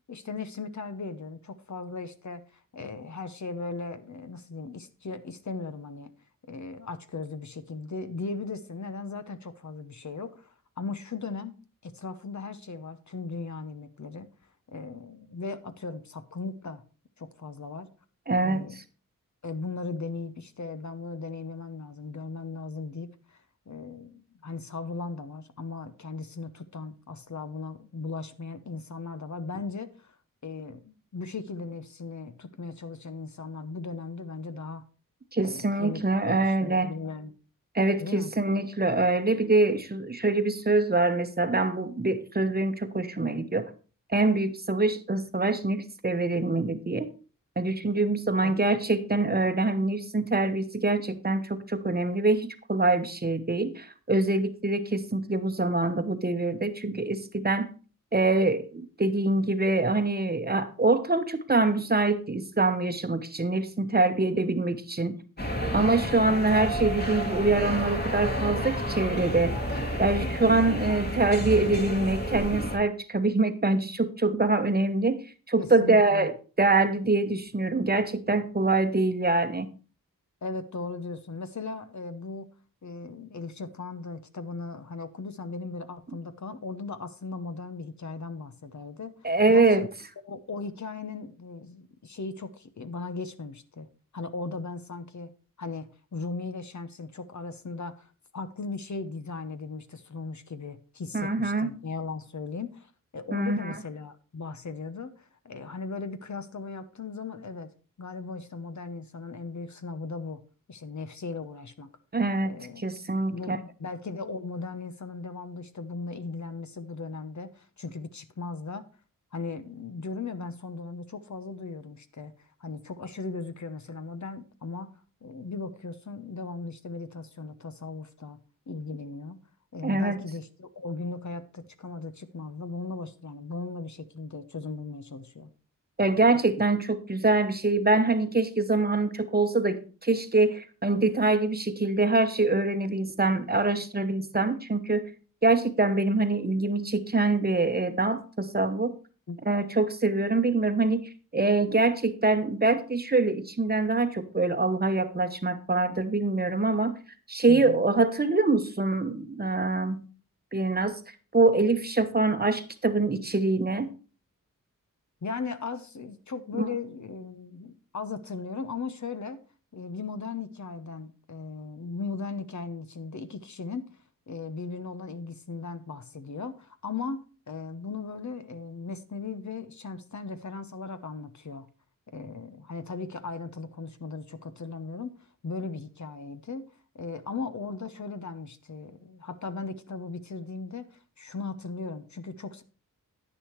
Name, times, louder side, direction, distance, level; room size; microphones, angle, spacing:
voice 1, 0.1-6.1 6.4-14.3 14.7-16.8 17.2-17.9 18.4-18.7 19.4-23.4 23.7-30.2 30.4-34.8 35.4-37.3 38.0-38.3 48.4-48.5 75.6-76.3 80.4-82.5 82.8-89.9 90.2-93.9 94.1-107.7 108.0-110.4 110.7-111.9 112.4-112.8 113.3-118.8 119.3-122.3 122.6-124.9 125.2-128.4 128.7-129.4 129.7-135.5 149.3-149.4 157.5-157.8 165.2-169.4 169.7-173.9 174.3-181.7 182.1-185.1 185.4-186.7 186.9-192.6, left 4 dB, 55° left, 0.9 m, -37 dB
voice 2, 18.3-18.7 35.3-36.9 37.7-43.7 44.1-47.1 47.6-57.7 58.1-65.2 65.7-69.5 70.0-75.2 75.5-76.3 76.6-79.7 89.2-89.9 101.1-101.7 103.3-103.7 112.1-113.6 129.8-130.2 136.0-145.1 145.4-148.9 149.5-157.0 157.3-160.1 160.5-161.0 161.3-163.9 166.5-166.7, right 2 dB, 30° right, 1.0 m, -24 dB
sound 1, 65.4-72.8, equal, 30° left, 2.0 m, -30 dB
10.0 x 9.7 x 3.0 m
wide cardioid pair, 60°, 34 cm